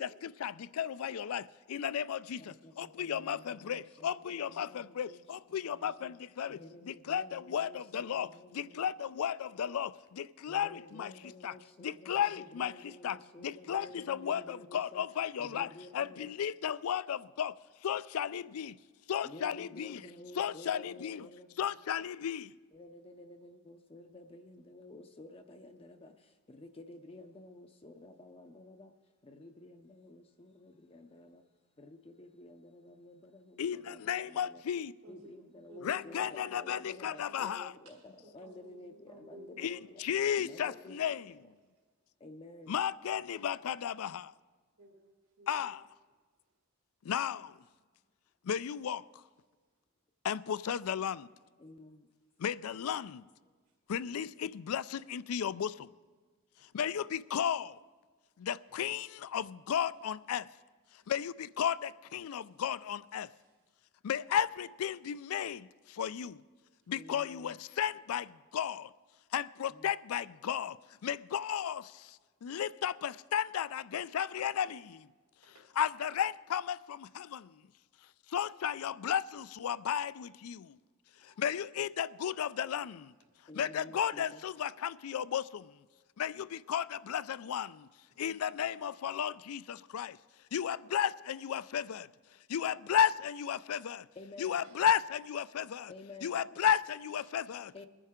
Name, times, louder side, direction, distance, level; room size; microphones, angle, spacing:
voice 1, 0.0-11.1 11.4-11.5 11.8-17.5 17.8-18.8 19.1-20.0 20.4-21.3 21.6-22.6 33.6-34.9 35.8-37.7 39.6-41.3 42.7-44.3 45.5-45.8 47.0-47.6 48.4-49.2 50.2-51.3 52.4-53.3 53.9-55.9 56.6-57.8 58.4-60.5 60.9-63.3 64.0-66.4 66.9-68.9 69.3-75.1 75.8-77.6 78.3-80.8 81.2-83.1 83.6-85.8 86.2-87.9 88.2-90.2 90.5-92.1 92.5-94.1 94.4-95.9 96.2-97.7, left 8 dB, 75° left, 0.4 m, -34 dB
voice 2, 2.5-5.2 5.5-6.1 6.5-8.9 10.4-15.0 15.4-16.3 19.2-21.5 22.7-28.9 29.2-31.4 31.8-34.6 35.1-40.0 40.4-41.5 42.2-42.8 51.6-52.1 53.4-53.5 66.9-67.6 69.7-69.9 81.2-81.4 83.5-84.4 94.1-94.6 95.9-96.4 97.7-97.9, left 2 dB, 25° left, 0.5 m, -52 dB
voice 3, 35.0-36.2 36.5-37.4 37.9-40.1 43.3-43.5 44.8-45.7 52.7-52.9 56.6-56.8 61.0-61.1 63.3-63.5 66.8-66.9 74.4-74.8 75.4-75.8 81.2-81.3 88.1-88.2 94.6-94.8 97.2-97.4, right 1 dB, 80° right, 1.7 m, -57 dB
22.5 x 9.9 x 3.7 m
head